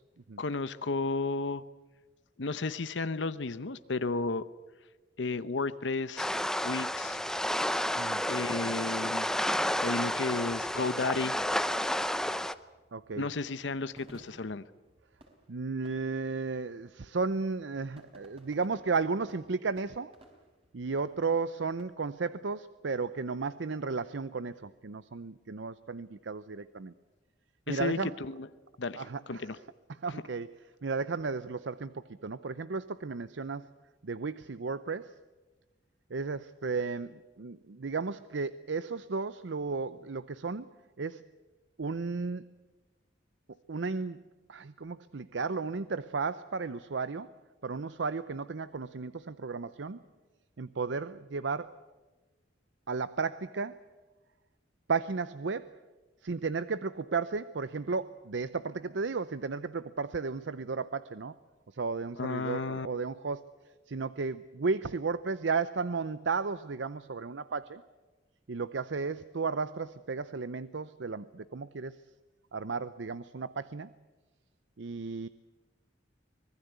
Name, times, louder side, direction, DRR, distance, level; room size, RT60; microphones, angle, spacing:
voice 1, 0.4-1.6 2.4-4.4 5.2-6.3 6.6-7.2 8.3-9.3 9.8-11.4 13.2-14.6 27.7-28.5 28.8-29.6 62.2-62.9, left 3 dB, 75° left, 13 dB, 0.8 m, -33 dB
sound 1, 6.2-12.5, left 1 dB, 5° left, 0.7 m, -31 dB
voice 2, 7.9-8.3 12.9-13.3 15.5-20.1 20.7-26.9 27.7-28.1 28.9-29.6 29.9-30.5 30.8-33.7 34.0-35.1 36.1-41.2 41.8-42.4 43.7-44.2 44.5-47.3 47.6-50.0 50.6-51.8 52.9-53.8 54.9-55.8 56.2-61.3 61.7-63.5 63.9-67.8 68.5-72.0 72.5-73.9 74.8-75.3, right 4 dB, 75° right, 15 dB, 0.6 m, -34 dB
sound 2, 8.9-21.8, right 1 dB, 35° right, 4.3 m, -61 dB
25.5 x 19.5 x 8.1 m, 1.3 s
head